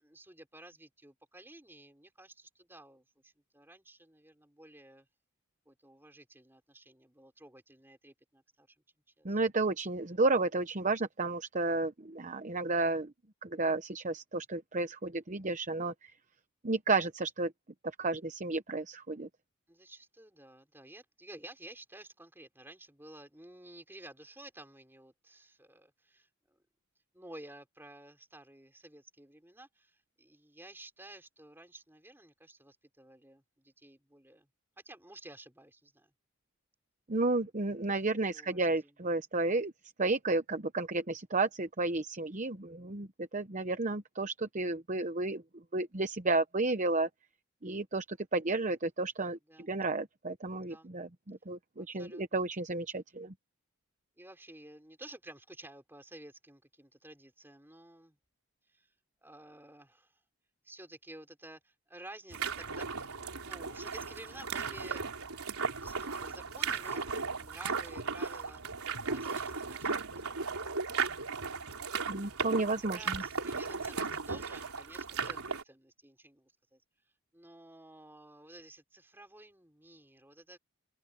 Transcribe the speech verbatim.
М, судя по развитию поколений, мне кажется, что да, в общем-то, раньше, наверно, более какое-то уважительное отношение было, трогательное и трепетное к старшим, чем щас. Ну, это очень здорово, это очень важно, потому что, а, иногда, когда сейчас то, что происходит, видишь, оно не кажется, что это в каждой семье происходит. Зачастую да, да. Я я я я считаю, что конкретно раньше было, н не кривя душой там и не вот, э, ноя про старые советские времена, я считаю, что раньше, наверно, мне кажется, воспитывали детей более хотя, может, я ошибаюсь, не знаю. Ну, н наверно, Более исходя из уважительно. твоей с твоей с твоей ка как бы конкретной ситуации, твоей семьи, м, это, наверно, то, что ты вы вы вы для себя выявила, и то, что ты поддерживаешь, то есть то, что Да. тебе нравится. Поэтому Да. видно, да, это вот очень это Абсолютно. очень замечательно. И вообще, я не то что прям скучаю по советским каким-то традициям, но а, всё-таки вот эта разница, когда, ну, в советские времена были действительно законы, нормы, нравы, правила простые. М, вполне возможно. Сейчас современные ценности тоже, они, конечно, ценные ценности, я ничего не могу сказать. Но вот этот весь цифровой мир, вот это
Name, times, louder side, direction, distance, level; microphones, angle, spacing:
voice 1, 0.0-5.1 5.7-8.7 9.2-9.4 19.7-26.6 27.1-34.5 34.8-36.1 38.3-38.9 49.5-50.0 50.6-50.9 51.8-52.5 54.2-58.2 58.7-58.9 59.2-60.1 60.6-63.2 63.4-65.0 65.8-68.6 69.1-70.0 72.8-76.8 77.3-80.6, right 1 dB, 10° right, 4.6 m, -53 dB
voice 2, 9.2-13.1 13.4-15.9 16.6-17.5 18.0-19.3 37.1-39.7 40.0-45.4 45.7-47.1 47.6-53.3 72.1-73.2, right 3 dB, 35° right, 0.9 m, -32 dB
sound 1, 62.3-75.6, right 5 dB, 80° right, 3.5 m, -36 dB
head